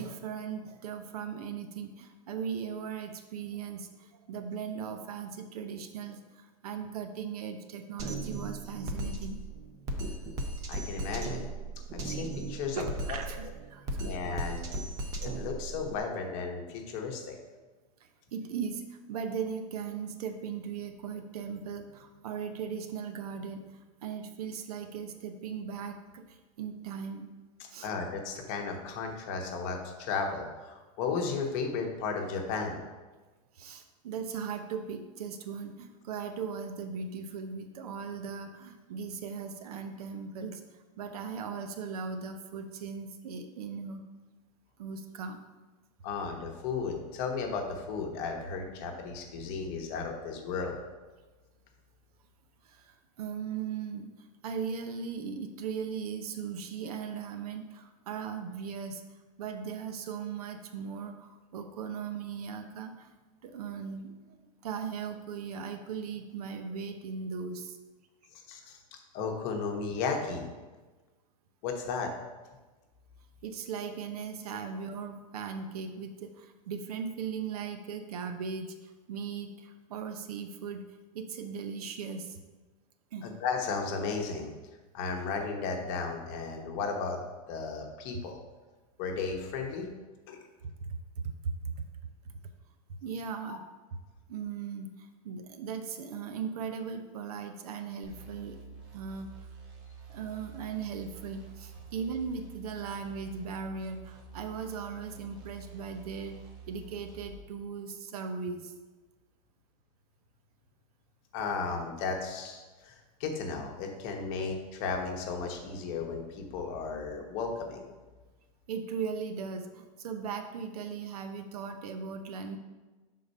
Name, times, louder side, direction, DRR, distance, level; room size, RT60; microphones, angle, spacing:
voice 1, 0.0-9.4 12.7-14.1 18.0-23.6 24.0-27.3 27.7-27.9 33.5-40.6 41.0-44.0 44.8-45.4 52.6-59.0 59.4-63.1 63.4-64.4 64.6-67.8 73.4-80.9 81.1-82.4 83.1-83.3 90.8-90.9 91.2-91.7 93.0-93.6 94.3-98.6 98.9-99.3 100.1-106.4 106.7-108.7 118.7-122.6, right 6 dB, 85° right, 7 dB, 0.8 m, -38 dB
Drum kit, 8.0-16.0, right 1 dB, 20° right, 0.5 m, -36 dB
voice 2, 10.7-11.5 11.9-12.8 14.0-14.6 15.2-17.4 27.8-32.8 46.0-50.8 68.5-68.8 69.1-70.5 71.6-72.1 83.2-84.5 84.9-87.2 87.5-88.4 89.0-89.9 90.3-90.4 93.5-93.6 111.3-112.9 113.2-117.9, left 5 dB, 35° left, 2 dB, 0.9 m, -34 dB
sound 1, 98.0-107.5, right 5 dB, 45° right, 1.3 m, -48 dB
6.6 x 3.8 x 5.3 m, 1.2 s
supercardioid pair, 180°, 19 cm